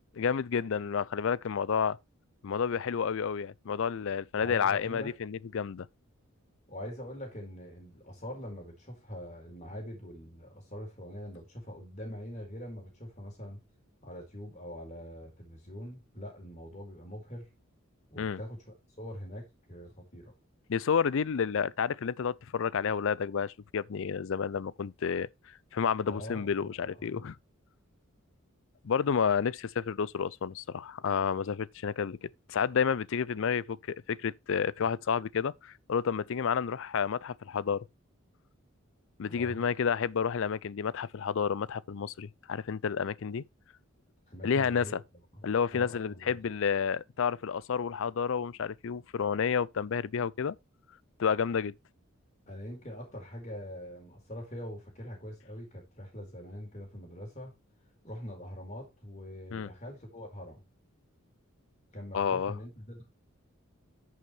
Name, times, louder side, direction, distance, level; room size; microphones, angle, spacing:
voice 1, 0.1-2.0 2.4-5.9 18.2-18.4 20.7-25.3 25.7-27.4 28.8-37.8 39.2-43.4 44.4-45.0 45.4-50.6 51.2-51.7 59.5-59.7 62.1-62.6, left 6 dB, 65° left, 0.5 m, -30 dB
voice 2, 4.4-5.2 6.7-13.6 14.0-17.5 18.1-20.3 26.1-27.2 39.2-39.7 44.3-45.0 45.3-46.4 52.5-57.5 58.0-60.6 61.9-63.0, equal, 35° left, 4.7 m, -43 dB
11.0 x 6.5 x 3.3 m
head